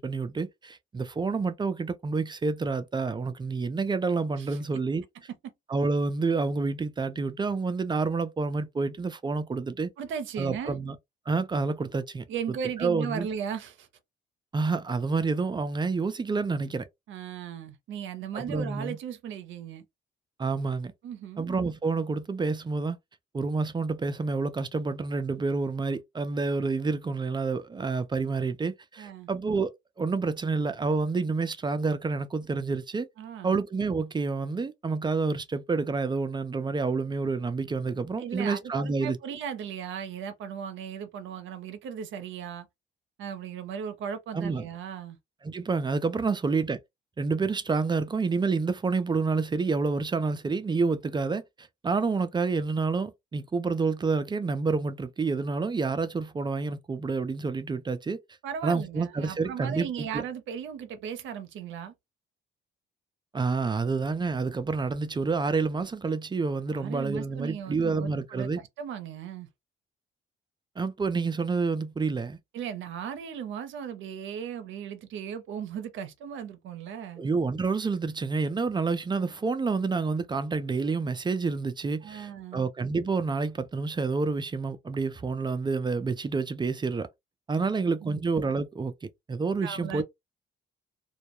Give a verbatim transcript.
பண்ணிவிட்டு, இந்த ஃபோன மட்டும் அவகிட்ட கொண்டு போய் சேர்த்துறா அத்தா. உனக்கு நீ என்ன கேட்டாலும் நான் பண்றேன்னு சொல்லி, அவள வந்து அவங்க வீட்டுக்கு தாட்டி விட்டு, அவங்க வந்து நார்மலா போற மாரி போயிட்டு, இந்த ஃபோன குடுத்துட்டு, குடுத்தாச்சு. அ. அதுக்கப்புறம் தான் ஆ அதெல்லாம் குடுத்தாச்சுங்க. என்குயரி குடுத்துட்டு அவ டீம்லாம் வந்து வரலையா? ஆஹா அது மாரி எதுவும் அவங்க யோசிக்கலன்னு நெனைக்கிறேன். ஆ. நீங்க அந்த மாதிரி ஒரு ஆள அப்புறங்க சூஸ் பண்ணியிருக்கீங்க. ஆமாங்க. ம்ஹ்ம். அப்புறம் ஃபோன குடுத்து பேசும்போது தான், ஒரு மாசமா உன்ட்ட பேசாம எவ்வளோ கஷ்டப்பட்டேன்னு ரெண்டு பேரும் ஒரு மாரி, அந்த ஒரு இது இருக்கும் இல்லைங்களா? அத அ பரிமாறிட்டு, ஆ. அப்போ ஒண்ணும் பிரச்சனை இல்ல. அவ வந்து இன்னுமே ஸ்ட்ராங்கா இருக்கான்னு எனக்கும் தெரிஞ்சிருச்சு. ஆ. அவளுக்குமே ஓகே. இவன் வந்து நமக்காக ஒரு ஸ்டெப் எடுக்குறான் ஏதோ ஒண்ணுன்ற மாரி அவளுமே ஒரு நம்பிக்கை வந்ததுக்கப்புறம், இல்ல இன்னுமே அது ஸ்ட்ராங் நமக்குமே ஆயிருச்சு. புரியாது இல்லையா? எதா பண்ணுவாங்க, ஏது பண்ணுவாங்க, நம்ம இருக்கிறது சரியா? அப்படிங்கிற மாரி ஒரு குழப்பம் தான் ஆமா. இல்லையா? கண்டிப்பாங்க. அதுக்கப்புறம் நான் சொல்லிட்டேன். ரெண்டு பேரும் ஸ்ட்ராங்கா இருக்கோம். இனிமேல் இந்த ஃபோனே புடுங்குனாலும் சரி, எவ்வளோ வருஷம் ஆனாலும் சரி, நீயும் ஒத்துக்காத. நானும் உனக்காக என்னனாலும் நீ கூப்பிடுற தூரத்தில தான் இருக்கேன். நம்பர் உங்கிட்ட இருக்கு. எதுனாலும் யாராச்சும் ஒரு ஃபோன வாங்கி எனக்கு கூப்பிடு அப்படின்னு சொல்லிட்டு விட்டாச்சு. ஆனா அவங்க பரவால்லங்க. ஃபோன கடைசி வரைக்கும் அப்புறமாவது கண்டே நீங்க பிடிக்கல. யாராவது பெரியவங்க கிட்ட பேச ஆரம்பிச்சீங்களா? ஆ அதுதாங்க அதுக்கப்புறம் நடந்துச்சு. ஒரு ஆறு, ஏழு மாசம் கழிச்சு இவ வந்து ரொம்ப ஆறு, ஏழு அழுகுறது இந்த மாசத்துல மாரி நீங்க வந்து பிடிவாதமா இருக்கிறது. வருத்தப்படுறது கஷ்டமாங்க? அப்போ நீங்க சொன்னது வந்து புரியல. இல்ல இந்த ஆறு, ஏழு மாசம் அது அப்படியே அப்படியே இழுத்துட்டே போம்போது கஷ்டமா இருந்திருக்கும்ல? ஐயோ! ஒன்றரை வருஷம் இழுத்துருச்சுங்க. என்ன ஒரு நல்ல விஷயம்னா, அந்த ஃபோன்ல வந்து நாங்க வந்து கான்டாக்ட் டெய்லியும் மெசேஜ் இருந்துச்சு. அவ ஆ. கண்டிப்பா ஒரு நாளைக்கு பத்து நிமிஷம் ஏதோ ஒரு விஷயமா அப்படியே ஃபோன்ல வந்து அந்த பெட்ஷீட்ட வச்சு பேசிர்றா. அதனால எங்களுக்கு ம். கொஞ்சம் ஓரளவுக்கு ஓகே. ஏதோ ஒரு விஷயம் போய்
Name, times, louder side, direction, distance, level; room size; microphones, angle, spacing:
voice 1, 0.0-5.0 5.7-9.9 10.4-10.9 11.3-12.2 12.8-13.3 14.5-16.9 18.3-19.0 20.4-20.9 21.4-23.0 23.3-29.7 30.0-33.1 33.4-39.2 44.3-44.6 45.4-46.8 47.2-51.4 51.8-58.2 58.6-60.2 63.3-68.6 70.8-72.4 77.2-87.1 87.5-88.9 89.3-90.0, right 4 dB, 20° right, 0.4 m, -28 dB
voice 2, 10.0-10.8 12.3-13.9 17.1-19.8 21.0-21.5 29.0-29.3 33.2-33.6 38.2-42.7 43.2-45.2 46.3-46.4 58.4-61.9 66.7-69.5 72.5-77.2 82.0-82.7 88.0-88.2 89.6-90.0, right 8 dB, 75° right, 0.5 m, -37 dB
2.2 x 2.1 x 2.9 m
cardioid pair, 90°, 20 cm